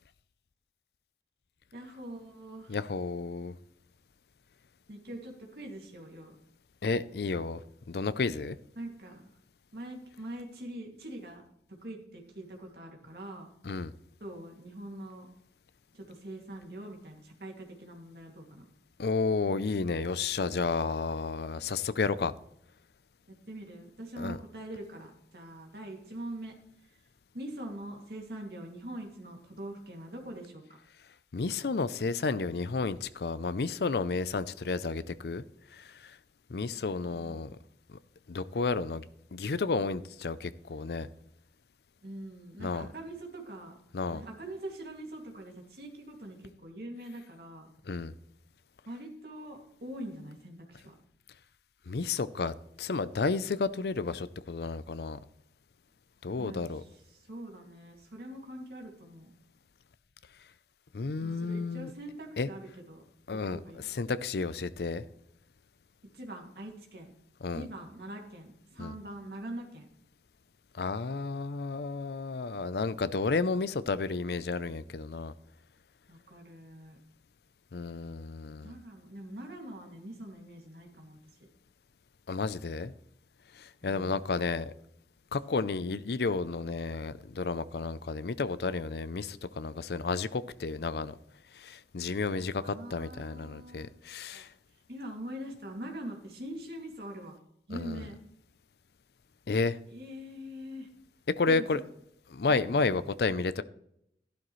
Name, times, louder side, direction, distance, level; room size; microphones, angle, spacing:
voice 1, 1.7-2.8 4.9-6.4 8.7-9.2 9.7-11.4 11.8-13.5 14.2-15.3 15.9-18.6 23.3-26.5 27.3-30.6 37.1-37.5 40.9-41.0 42.0-43.7 44.1-47.7 48.9-50.9 56.4-56.8 57.1-59.3 61.2-63.0 63.5-63.9 66.1-67.1 67.5-69.9 76.1-77.0 78.6-81.2 83.8-84.5 85.7-86.0 92.6-93.9 94.3-94.5 94.9-97.4 97.7-98.2 99.9-100.9 101.5-101.7 102.5-103.0, right 1 dB, 60° right, 2.4 m, -43 dB
voice 2, 2.7-3.5 6.8-7.6 7.9-8.6 13.6-13.9 19.0-22.3 24.2-24.4 31.3-35.4 35.7-36.2 36.5-37.6 37.9-38.0 38.3-41.1 42.6-42.9 43.9-44.2 47.9-48.1 51.9-55.2 56.2-56.8 60.9-61.9 62.4-62.5 63.3-65.1 67.4-67.7 68.8-68.9 70.7-75.3 77.7-78.7 82.3-82.9 83.5-84.7 85.3-91.1 91.5-94.5 97.7-98.0 99.5-99.8 101.3-101.8 102.3-103.6, left 4 dB, 65° left, 0.5 m, -32 dB
12.5 x 11.5 x 3.2 m
head